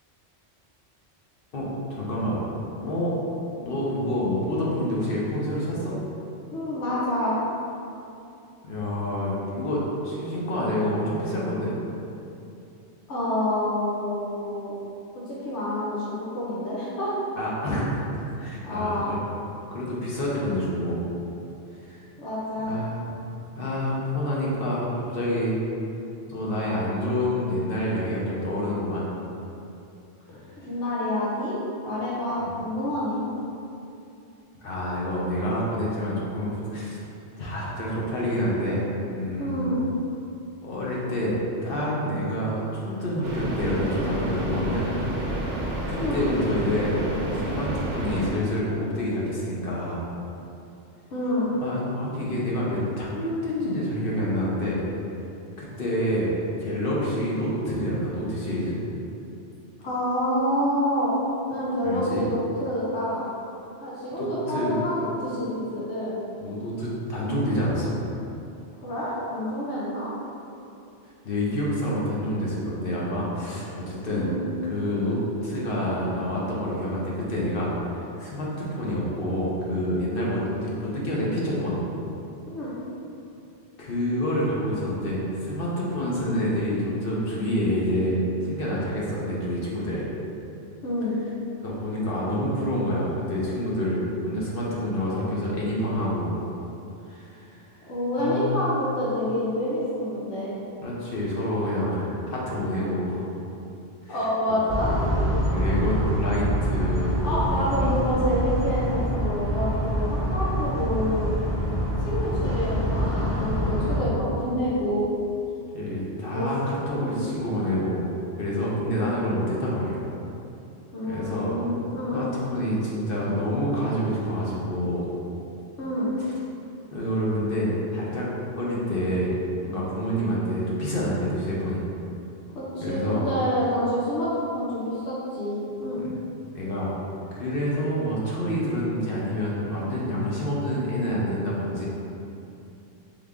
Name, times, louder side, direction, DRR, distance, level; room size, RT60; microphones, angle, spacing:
voice 1, 1.5-2.4 2.8-3.1 3.6-5.9 8.7-11.8 17.4-19.2 19.7-21.0 21.8-22.1 22.7-23.0 23.5-25.6 26.3-29.1 32.4-32.6 34.6-37.0 37.4-39.6 40.6-41.3 41.6-44.9 45.9-47.0 47.3-50.0 51.6-54.8 55.6-56.3 56.6-58.8 61.8-62.2 64.2-64.8 66.4-67.9 71.2-74.3 74.6-81.8 83.8-90.0 91.6-96.3 97.1-97.5 98.2-98.6 100.8-103.2 104.0-104.2 105.5-108.0 112.3-112.4 113.7-113.9 115.7-118.1 118.4-120.0 121.0-121.8 122.1-125.1 126.9-128.3 128.5-129.3 129.6-131.8 132.8-133.3 136.0-136.1 136.5-136.9 137.3-141.9, equal, 55° left, -6 dB, 0.9 m, -27 dB
voice 2, 6.5-7.4 13.1-14.7 15.3-17.1 18.6-19.1 22.2-22.9 30.3-30.4 30.6-31.6 31.8-33.3 39.4-39.8 45.9-46.3 51.1-51.6 59.8-61.1 61.5-63.3 63.8-66.2 68.8-70.1 74.1-74.5 82.4-82.7 90.8-91.2 97.9-100.5 104.1-105.4 105.7-105.8 107.2-111.3 112.0-115.1 116.3-116.5 116.9-117.2 120.9-122.2 125.8-126.1 132.5-136.0, left 1 dB, 80° left, -7 dB, 1.1 m, -28 dB
sound 1, 43.2-48.3, right 1 dB, 55° right, 0.9 m, -30 dB
sound 2, 104.7-114.0, equal, 10° left, 0.9 m, -26 dB
3.5 x 3.3 x 3.6 m, 2.7 s
omnidirectional pair, 1.2 m